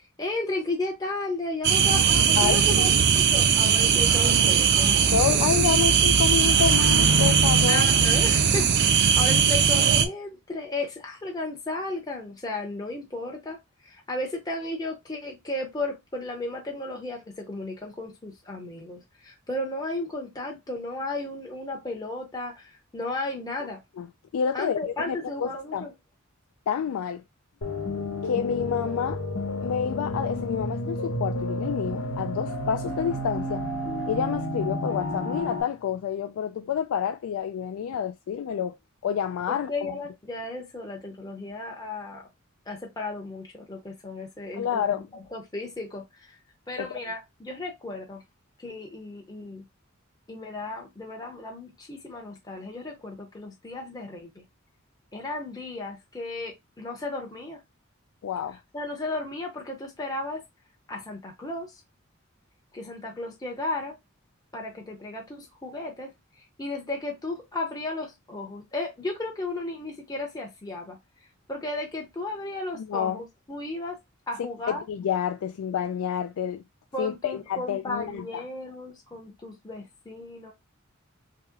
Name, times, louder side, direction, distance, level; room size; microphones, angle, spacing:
voice 1, 0.2-5.5 7.7-13.6 13.8-23.8 24.5-25.9 39.5-42.3 42.7-45.0 45.3-46.3 46.7-48.2 48.6-49.6 50.3-54.4 55.1-57.6 58.7-60.4 60.9-61.8 62.7-63.9 64.5-66.1 66.4-71.0 71.5-74.0 74.3-74.8 76.9-80.5, left 2 dB, 20° left, 0.6 m, -34 dB
sound 1, 1.6-10.1, right 7 dB, 55° right, 0.5 m, -20 dB
voice 2, 2.4-2.9 5.1-7.9 24.0-24.1 24.3-25.9 26.7-27.2 28.2-29.2 29.6-33.7 34.1-38.8 39.0-40.0 44.5-45.1 46.8-47.0 58.2-58.6 72.7-73.2 74.4-76.6 77.0-78.4, left 8 dB, 90° left, 0.3 m, -29 dB
sound 2, 27.6-35.6, left 1 dB, 75° left, 1.0 m, -31 dB
2.9 x 2.8 x 3.6 m
head